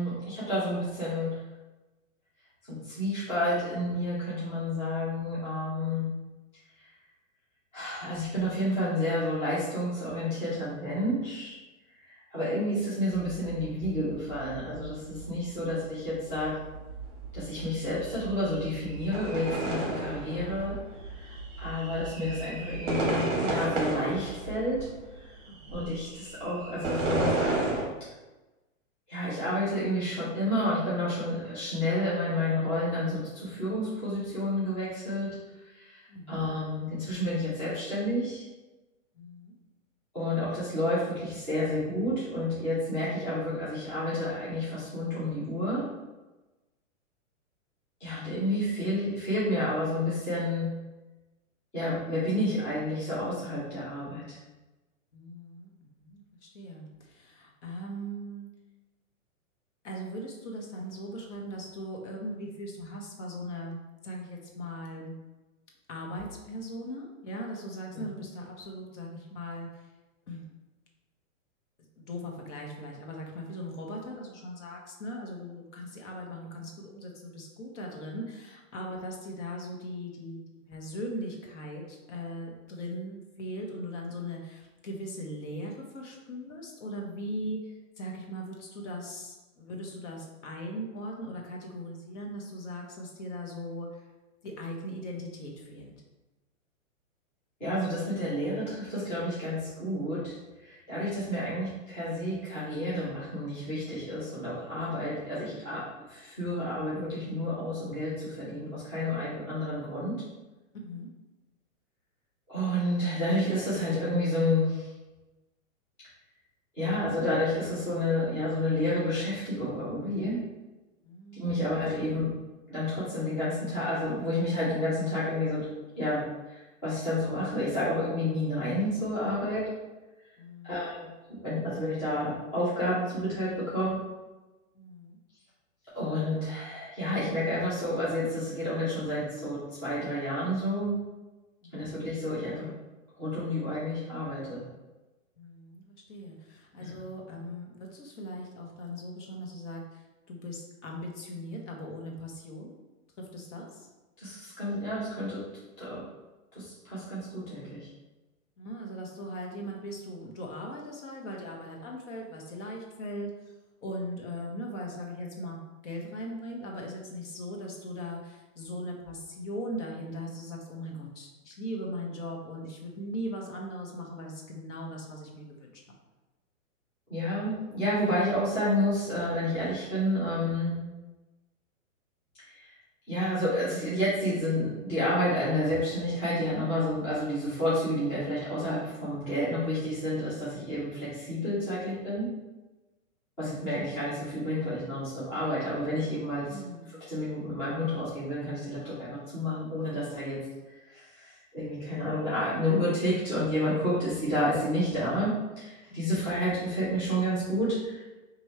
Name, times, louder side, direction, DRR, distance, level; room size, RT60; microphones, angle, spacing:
voice 1, 0.0-1.4 2.7-6.1 7.7-11.5 12.0-16.5 17.3-20.8 21.1-24.8 25.7-27.3 29.1-35.3 35.6-38.4 40.1-45.8 48.0-50.7 51.7-54.4 97.6-100.4 100.6-105.8 106.1-110.1 112.5-114.9 116.8-120.4 121.3-122.3 122.7-125.6 126.0-126.2 126.5-129.6 130.6-131.1 131.4-134.0 135.9-141.0 141.7-142.7 143.2-144.7 146.8-147.0 154.2-155.4 155.8-156.0 156.5-157.9 177.1-180.8 182.4-182.7 183.1-192.3 193.4-196.6 197.1-200.4 200.9-208.0, left 1 dB, 5° left, -11 dB, 0.4 m, -30 dB
sound 1, 13.1-27.8, right 2 dB, 25° right, 1.0 m, -33 dB
voice 2, 36.1-36.4 39.1-39.6 55.1-58.5 59.8-63.8 64.0-65.1 65.9-69.9 70.3-70.4 72.0-94.1 94.4-95.9 110.8-111.1 121.0-122.3 130.4-130.8 134.7-135.2 141.6-142.0 145.4-152.7 153.2-153.9 158.6-163.5 163.8-175.8 196.5-196.9 205.9-206.2, equal, 60° left, 0 dB, 1.1 m, -39 dB
3.2 x 2.7 x 4.2 m, 1.1 s
hypercardioid pair, 150°, 41 cm